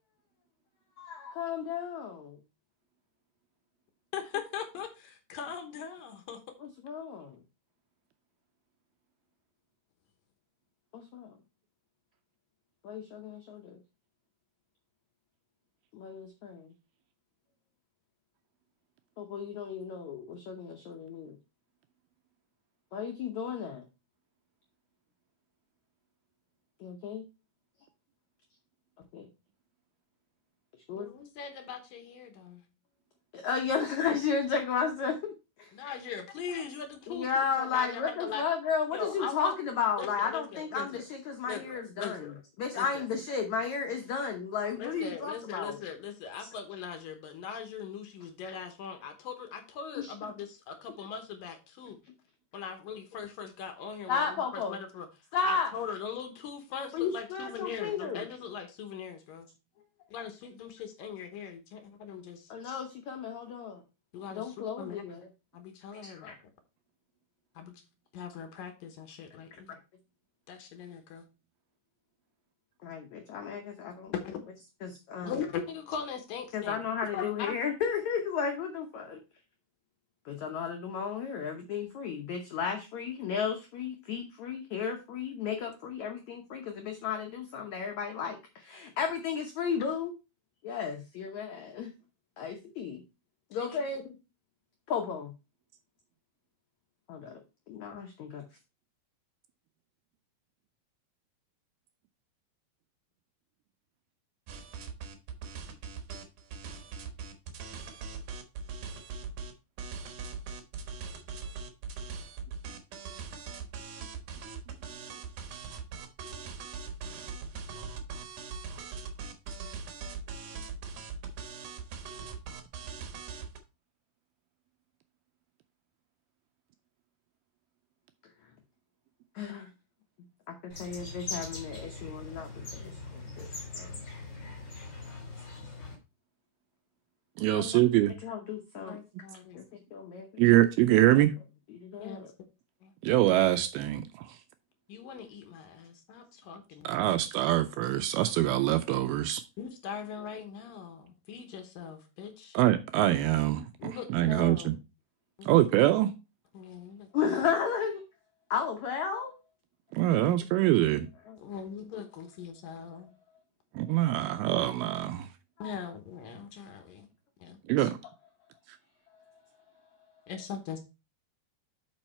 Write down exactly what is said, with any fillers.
Calm down. Calm down. What's wrong? What's wrong? Why are you shrugging your shoulders? Why are you whispering? Oh, boy, you don't even know what shrugging your shoulders means. Why do you keep doing that? You okay? Okay. Sure. Who said about your hair, Dawn? Oh, yeah, I should check myself. Najir, please, you have to talk. Yeah, like, what the fuck, girl? What is you talking about? Like, I don't think I'm the shit because my hair is done. Bitch, I ain't the shit. My hair is done. Like, what are you talking about? Listen, listen, I fuck with Najir, but Najir knew she was dead ass wrong. I told her, I told her about this a couple months back too. When I really first first got on here, Stop, when I first met her for, Stop. I told her the little two fronts look like souvenirs. They just look like souvenirs, girl. You gotta sweep them shits in your hair. You can't have them just. Oh no, she coming. Hold on. You gotta don't close them in. I be telling her like that. I be having her practice and shit like that shit in there, girl. Right, bitch. I'm mad because I don't know because um. You call that stink? Because I know how to do hair. Like what the fuck? Bitch, I know how to do my own hair. Everything free. Bitch, lash free, nails free, feet free, hair free, makeup free, everything free. Because the bitch know how to do something that everybody like. Everything is free, boo. Yes, you're mad. I see. You okay? Popo. Hold up. Nah, I think I... I can tell you this bitch having an issue on the not this. Yo, Suki. You you can hear me? Yes. Yo, ass stink. You want to eat my ass? Stop talking. I'll starve first. I still got leftovers. You starving right now? Feed yourself, bitch. I I am. I ain't gonna hold you. I look pale. I look pale. Wow, that was crazy. Oh, you look goofy as hell. Nah, hell nah. Yeah, yeah, Charlie. Yeah. You got. It's something.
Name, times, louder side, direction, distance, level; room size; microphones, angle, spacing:
voice 1, 1.0-2.4 6.6-7.4 10.9-11.4 12.8-13.8 15.9-16.7 19.2-21.4 22.9-23.8 26.8-27.2 29.1-29.3 30.9-31.1 33.3-35.2 35.6-35.7 37.1-45.8 46.4-46.5 50.0-50.1 54.1-54.8 55.3-55.7 56.9-58.3 62.5-63.8 64.3-65.3 66.0-66.4 69.7-69.8 72.8-74.1 74.8-75.4 76.5-79.2 80.3-90.1 90.6-91.9 92.4-93.0 93.5-94.1 94.9-95.3 97.1-97.4 97.7-98.4 129.4-129.7 130.5-133.5 133.8-133.9 137.5-137.7 138.2-139.0 139.6-139.7 139.9-140.6 141.7-142.3 157.1-158.0 158.5-159.3 160.6-160.7 161.3-161.4 165.6-165.7, left 6 dB, 85° left, 1.6 m, -34 dB
voice 2, 4.1-6.4 30.9-32.6 35.7-38.4 38.9-39.6 40.0-41.1 41.5-42.4 42.8-43.1 44.7-52.0 52.5-55.1 55.4-59.5 60.1-62.7 64.1-65.0 65.5-66.3 67.6-67.8 68.1-69.7 70.5-71.2 74.1-74.4 75.2-76.8 77.1-77.5 93.6-93.8 138.9-139.7 142.0-142.2 142.8-142.9 144.9-147.0 149.6-152.6 153.8-154.7 155.4-155.6 156.5-157.5 160.1-160.3 161.4-163.1 165.6-167.1 167.4-167.9 170.3-170.8, left 7 dB, 70° left, 2.4 m, -40 dB
sound 1, 104.5-109.5 109.8-123.6, right 5 dB, 65° right, 2.2 m, -41 dB
sound 2, 130.7-136.0, left 3 dB, 30° left, 3.3 m, -41 dB
voice 3, 137.4-138.2 140.4-141.3 143.0-144.4 146.8-149.4 152.5-154.7 155.5-156.1 159.9-161.1 163.8-165.3 167.7-168.0, right 14 dB, 85° right, 2.2 m, -24 dB
7.6 x 5.4 x 4.3 m
omnidirectional pair, 4.7 m